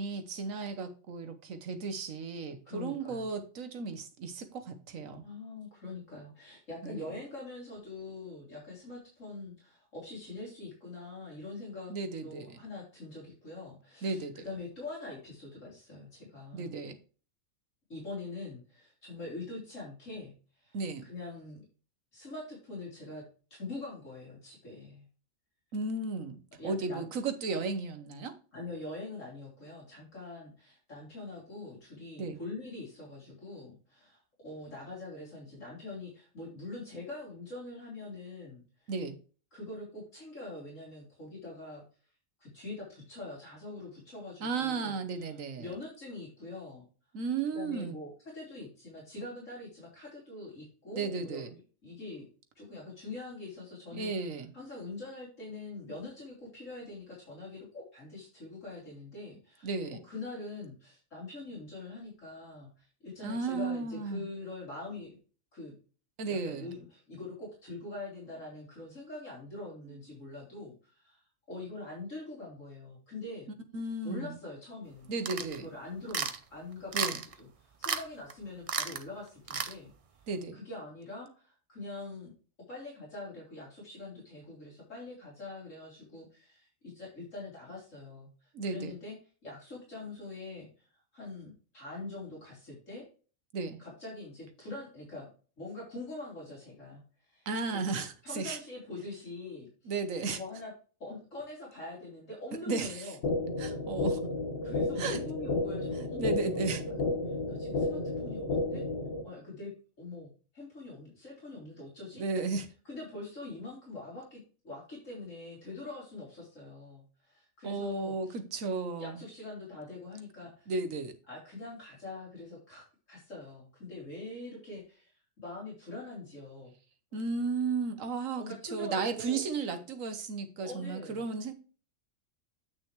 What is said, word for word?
이 진화해 갖고 이렇게 되듯이 그런 그러니까요. 것도 좀 있 있을 것 같아요. 아 그러니까요. 약간 네. '여행 가면서도 약간 스마트폰 없이 지낼 수 있구나.' 이런 생각도 네네네. 하나 든 적이 있고요. 네네네. 그다음에 또 하나 에피소드가 있어요 제가. 네네. 이번에는 정말 의도치 않게 네. 그냥 스마트폰을 제가 두고 간 거예요 집에. 음. 약간 어디 뭐 남 그것도 여행이었나요? 아니요. 여행은 아니었고요. 잠깐 남편하고 둘이 네. 볼 일이 있어 가지고 어 나가자 그래서 인제 남편이 뭐 물론 제가 운전을 하면은 네. 그거를 꼭 챙겨요. 왜냐하면 거기다가 그 뒤에다 붙여요. 자석으로 붙여 가지고 아 네네네. 면허증이 있고요. 그다음에 음. 뭐 카드도 있지만 지갑은 따로 있지만 카드도 있고 여 네네네. 이게 쪼끔 약간 중요한 게 있어서 저는 예. 항상 운전할 때는 면허증이 꼭 필요해야 되니까 전화기를 꼭 반드시 들고 가야 되는데 어 네. 그날은 남편이 운전을 하니까 일단은 제가 인제 아. 그럴 마음이 그 아 약간 네. 의 '이거를 꼭 들고 가야 된다.'라는 그런 생각이 안 들었는지 몰라도 어 이걸 안 들고 간 거예요. 근데 음. 몰랐어요 처음에는. 왜 네네네. 그거를 안 들어 놓 안 갖고 네. 왔는지도. 생각이 났으면은 바로 올라갔을 텐데 네네. 그게 아니라 그냥 "어 빨리 가자." 그래 갖고 약속 시간도 되고 그래서 "빨리 가자." 그래 가지고 이제 일단은 나갔어요. 네네. 그랬는데 약속 장소에 한 반 정도 갔을 때 네. 갑자기 인제 불안 그러니까 뭔가 궁금한 거죠 제가. 아. 그 네. 평상시에 보듯이 네네. 뭐 하나 어 꺼내서 봐야 되는데 없는 네. 거예요. 어. 그래서 걱정이 온 거예요. 제가 "어머 네네네. 남편한테 나 지금 스마트폰이 없는데 아 그 내 어머 핸폰이 없는 셀폰이 없는데 어쩌지?" 네. 근데 벌써 이만큼 와 봤기 왔기 때문에 되돌아갈 수는 없었어요. 그래서 어 그쵸. 약속 시간도 다 되고 하니까 네네. "아 그냥 가자." 그래서 가 갔어요. 근데 왜 이렇게 마음이 불안한지요. 음. 아 정말 그쵸. 나의 초조하고 분신을 놔두고 왔으니까 어 정말 네. 그런 생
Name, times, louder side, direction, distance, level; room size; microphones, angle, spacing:
voice 1, 0.0-5.2 6.8-7.0 11.9-12.6 14.0-14.5 16.5-17.0 20.7-21.0 25.7-28.4 32.2-32.4 38.9-39.2 44.4-45.7 47.1-48.0 50.9-51.5 53.9-54.5 59.6-60.0 63.2-64.2 66.2-66.7 73.7-74.4 75.1-75.7 76.9-77.2 80.3-80.6 88.5-88.9 93.5-93.8 97.5-98.6 99.8-100.4 102.7-103.1 103.6-104.2 105.0-105.2 105.9-106.8 112.1-112.7 117.6-119.2 120.7-121.1 127.1-128.4 128.7-131.5, right 4 dB, 75° right, 1.4 m, -34 dB
voice 2, 2.6-3.3 5.2-11.9 12.2-16.8 17.9-20.8 21.0-21.6 22.1-23.2 23.5-25.1 26.6-27.1 28.5-38.6 39.5-41.8 42.4-45.0 45.6-46.9 47.5-51.4 51.8-52.2 52.5-54.3 54.5-59.7 60.0-65.2 65.5-65.7 66.2-73.5 74.0-79.9 80.5-82.3 82.7-89.1 89.4-90.7 91.1-93.0 93.8-95.3 95.6-97.8 98.2-99.9 100.4-100.7 101.0-103.2 103.6-103.8 104.6-106.3 106.5-107.0 107.5-108.8 109.2-109.7 110.0-112.2 112.8-118.3 119.0-120.7 121.3-122.8 123.1-126.7 127.1-127.2 128.4-129.5 130.6-131.2, left 2 dB, 70° left, 3.3 m, -44 dB
sound 1, 75.3-75.6 76.1-76.4 76.9-77.3 77.8-78.0 78.3-78.4 78.7-79.0 79.5-79.7, right 6 dB, 50° right, 0.4 m, -32 dB
sound 2, 103.2-109.2, left 2 dB, 45° left, 1.4 m, -32 dB
8.6 x 6.1 x 3.1 m
omnidirectional pair, 1.4 m